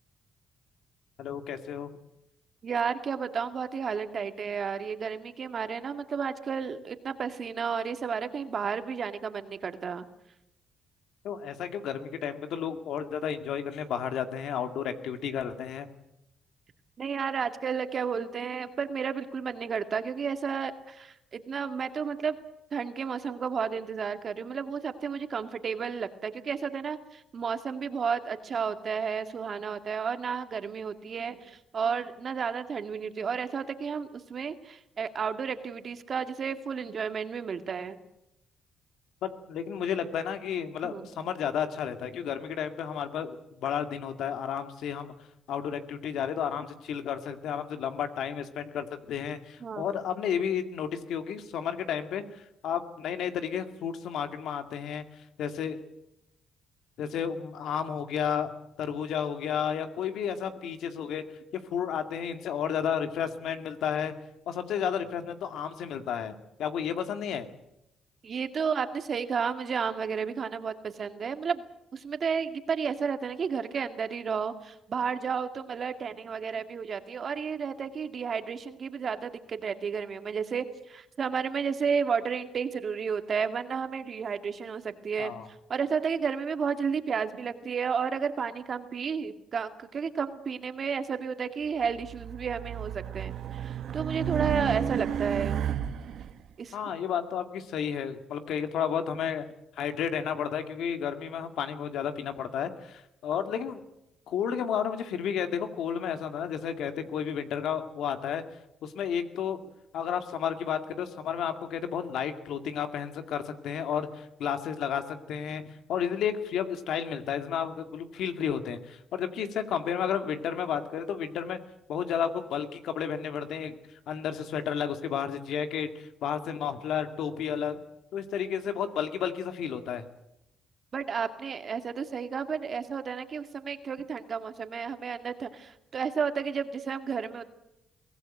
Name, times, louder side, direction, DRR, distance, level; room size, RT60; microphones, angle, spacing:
voice 1, 1.2-1.9 11.2-15.9 39.2-45.1 45.5-55.0 55.4-55.8 57.0-58.5 58.8-61.2 61.5-64.1 64.5-67.5 85.2-85.5 96.7-99.5 99.8-103.8 104.3-108.4 108.8-109.6 109.9-121.6 121.9-123.7 124.1-127.8 128.1-130.0, left 8 dB, 80° left, 8 dB, 2.1 m, -32 dB
voice 2, 2.6-10.1 17.0-22.4 22.7-38.0 40.8-41.1 49.6-49.9 68.2-71.6 71.9-85.3 85.7-95.8 96.6-96.8 130.9-137.5, right 6 dB, 50° right, 8 dB, 2.1 m, -32 dB
Race car auto racing, 92.0-96.3, right 9 dB, 70° right, 1.1 m, -32 dB
23.0 x 17.5 x 9.0 m, 0.85 s
cardioid pair, 90°, 0 cm